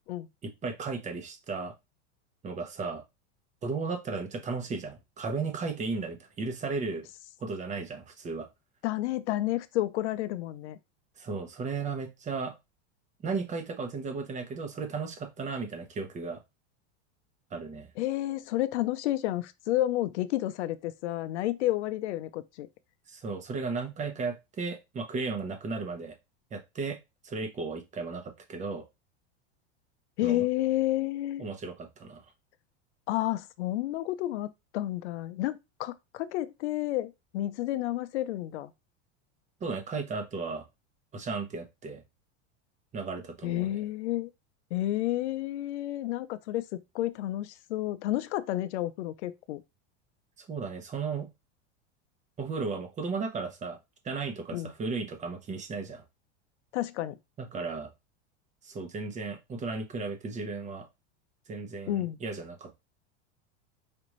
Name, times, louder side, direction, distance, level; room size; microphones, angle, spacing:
voice 1, 0.4-1.7 2.4-3.0 3.6-7.1 7.4-8.5 11.2-12.5 13.2-16.4 17.5-17.9 23.1-26.1 26.5-27.0 27.2-28.8 30.2-30.5 31.4-32.2 39.6-40.7 41.1-42.0 42.9-43.8 50.5-51.3 52.4-53.8 54.0-56.0 57.4-57.9 58.6-60.9 61.5-62.8, right 4 dB, 20° right, 0.9 m, -35 dB
voice 2, 8.8-10.8 18.0-22.7 30.2-31.5 33.1-38.7 43.4-44.3 44.7-46.6 46.9-49.6 54.5-54.7 56.7-57.2 61.9-62.2, left 15 dB, 80° left, 0.6 m, -30 dB
5.1 x 2.6 x 3.0 m
supercardioid pair, 135°, 34 cm